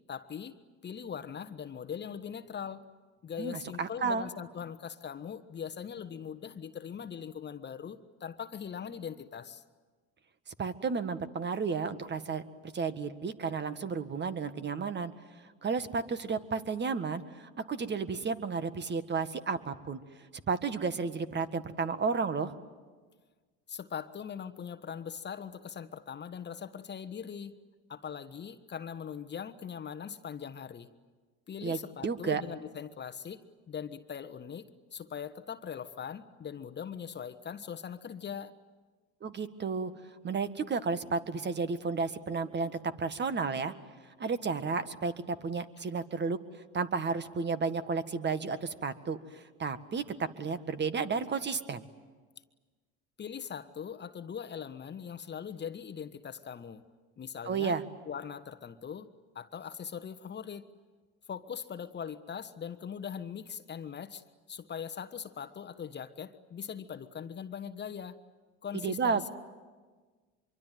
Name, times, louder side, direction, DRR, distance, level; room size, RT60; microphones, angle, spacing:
voice 1, 0.1-0.6 0.8-2.8 3.2-9.6 23.7-27.5 27.9-30.9 31.5-38.5 53.2-56.8 57.2-57.8 58.0-59.1 59.3-60.6 61.3-64.2 64.5-68.2 68.6-69.3, left 7 dB, 30° left, 10 dB, 1.2 m, -41 dB
voice 2, 3.4-4.3 10.6-15.1 15.4-22.5 31.6-32.4 39.2-39.9 40.2-43.7 44.2-46.4 46.7-51.8 57.4-57.8 68.7-69.2, right 5 dB, 30° right, 12 dB, 1.7 m, -32 dB
25.0 x 24.0 x 9.2 m, 1.4 s
supercardioid pair, 90°, 35 cm